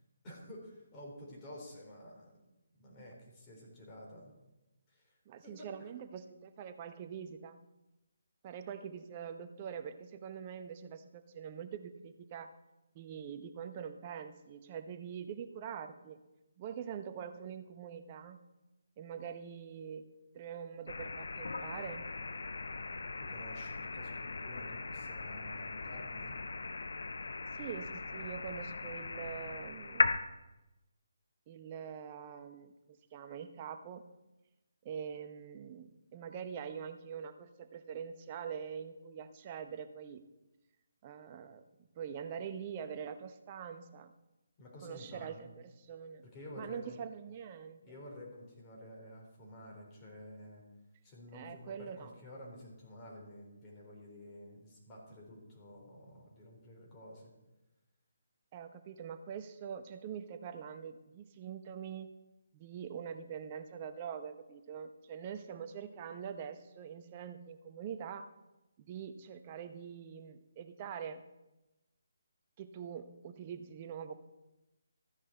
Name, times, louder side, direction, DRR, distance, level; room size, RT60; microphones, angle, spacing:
voice 1, 0.2-2.4 2.7-4.4 4.9-5.2 5.4-5.9 23.2-26.4 44.6-45.5 46.2-47.0 47.8-50.6 51.0-57.3, left 1 dB, 20° left, -3 dB, 3.8 m, -51 dB
voice 2, 5.3-7.6 8.4-12.5 12.9-16.2 16.6-18.4 19.0-20.0 20.3-22.0 27.5-30.2 31.5-34.0 34.8-40.2 41.0-44.1 44.8-46.2 46.6-47.8 51.3-52.1 58.5-62.1 62.5-68.3 68.8-71.2 72.6-74.2, right 7 dB, 30° right, 8 dB, 0.9 m, -44 dB
sound 1, 20.9-30.2, left 3 dB, 65° left, 0.7 m, -38 dB
13.5 x 9.8 x 4.3 m, 1.0 s
figure-of-eight pair, 145°, 0 cm